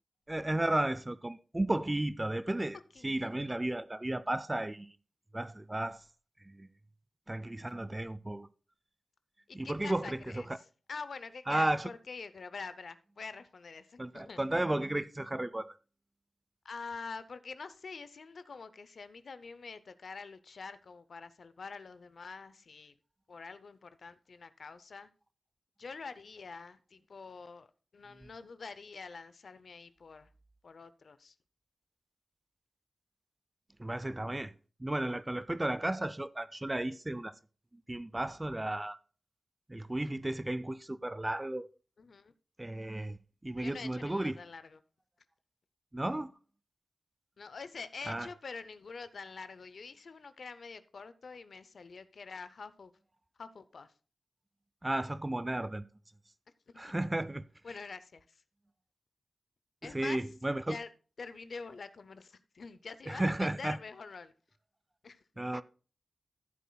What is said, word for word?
Es, es verdad eso, con un poquito, Un depende, sí, poquito. también la vida, la vida pasa y vas, vas eh, tranquilizándote un poco. ¿Y ¿Y qué por qué vos tasa crees que sos Ja- crees? Ah, bueno, ¿qué queda? Ah, yo, ¿Por qué yo creo? Pará, pará, voy a responder eso. contá- contame por qué crees que sos Harry Potter. Ah, porque no sé, yo siento como que si a mí también me tocara luchar como para salvar a los demás y por algo importante, una causa, yo lo haría, tipo, no, Mm, no dudaría lanzarme ahí por, por otros. Me parece también. No, bueno, la- con respecto a la casa, yo, a- yo la hice un hace un tiempazo, la, el quiz, viste, ese que hay un quiz súper largo. Ujú. eh, y me, Yo no qued- he me hecho tocó ninguno gris, tan largo. ¿no? No, ese he hecho, Ah, pero ninguno tan largo. Yo hice uno que era medio corto y me salió que era Huffle- Hufflepuff. ah, sos como nerd entonces. Bueno, gracias. Es Sí, más, bueno, ya mejor. terminemos la conversación. Ya si vas a ofender, mejor no. No.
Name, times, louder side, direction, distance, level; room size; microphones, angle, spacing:
voice 1, 0.3-2.8 3.0-4.9 5.3-6.0 6.4-6.7 7.3-8.5 9.5-10.4 11.5-11.9 14.0-15.8 28.2-28.3 33.8-34.5 34.8-37.3 37.9-39.0 39.7-41.7 42.6-44.4 45.9-46.3 48.1-48.3 54.8-55.9 56.8-57.4 59.8-60.8 63.1-63.8 65.4-65.6, right 1 dB, 20° right, 0.4 m, -33 dB
voice 2, 3.0-3.5 9.5-14.4 16.6-22.9 23.3-25.1 25.8-27.7 27.9-30.3 30.6-31.3 42.0-42.3 43.6-44.8 47.4-52.9 53.4-53.9 56.7-56.9 57.6-58.4 59.8-60.2 60.7-60.9 61.2-64.3 65.0-65.2, left 4 dB, 70° left, 0.6 m, -46 dB
14.0 x 8.3 x 2.3 m
wide cardioid pair, 90°, 0 cm